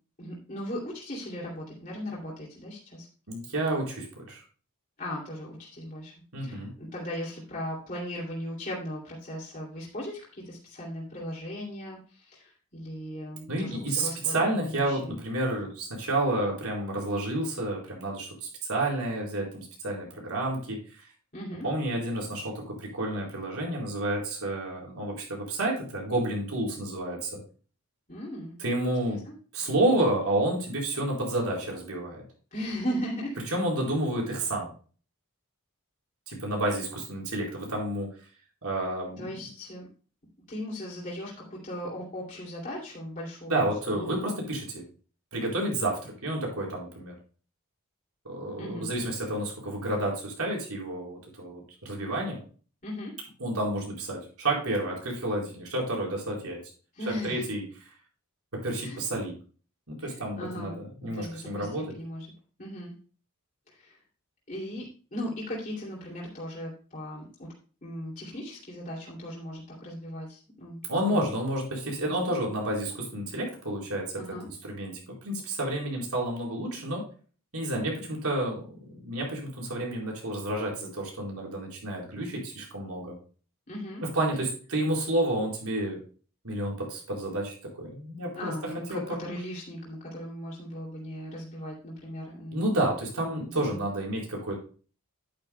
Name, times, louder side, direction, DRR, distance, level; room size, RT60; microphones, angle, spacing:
voice 1, 0.2-3.1 5.0-15.2 21.3-21.7 28.1-28.5 29.1-29.3 32.5-33.4 39.2-39.9 40.5-44.1 48.6-48.9 52.8-53.2 56.9-57.5 58.8-59.0 60.0-62.3 62.6-62.9 63.7-64.0 64.5-67.5 67.8-71.3 72.0-72.2 74.2-74.5 83.7-84.0 88.3-92.7 93.2-93.8, equal, 35° left, -5 dB, 2.6 m, -38 dB
voice 2, 3.3-4.4 6.3-6.7 13.5-18.3 18.7-20.8 21.6-27.4 28.6-29.2 29.5-32.2 33.5-34.7 36.3-38.1 38.6-39.2 43.5-44.8 45.3-47.1 48.2-52.4 53.4-56.6 57.1-57.9 58.5-59.3 59.9-61.8 70.9-74.1 74.6-77.0 77.5-78.6 79.0-83.1 84.1-86.0 86.4-88.5 88.9-89.0 92.5-94.5, right 1 dB, 80° right, -2 dB, 4.4 m, -30 dB
10.5 x 10.0 x 2.2 m, 0.39 s
head